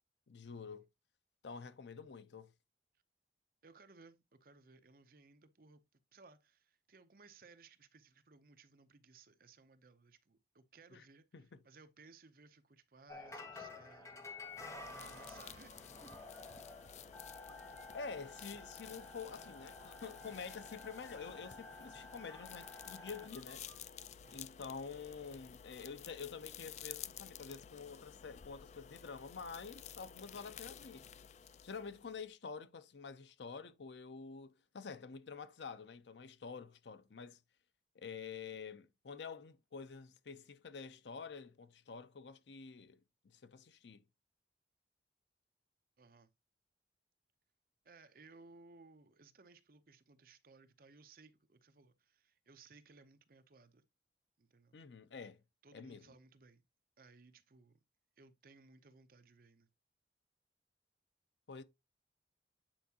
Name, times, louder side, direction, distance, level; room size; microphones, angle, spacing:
voice 1, 0.3-0.9 1.4-2.5 10.9-11.0 11.3-11.6 17.9-23.7 24.3-31.1 31.6-37.4 37.9-44.0 54.7-55.4 55.7-56.0 61.5-61.6, left 5 dB, 80° left, 0.6 m, -48 dB
voice 2, 3.6-14.3 14.8-15.8 18.3-18.5 24.2-24.5 46.0-46.3 47.8-53.8 54.4-54.8 55.6-56.6 57.0-57.8 58.2-59.7, right 4 dB, 55° right, 0.7 m, -62 dB
sound 1, 13.1-23.3, left 3 dB, 15° left, 0.9 m, -52 dB
sound 2, 14.3-17.0 17.5-19.3 19.9-21.1 21.3-22.8 23.3-25.1, right 4 dB, 85° right, 1.6 m, -65 dB
sound 3, 14.4-32.3, left 9 dB, 40° left, 0.3 m, -53 dB
8.9 x 4.6 x 2.8 m
head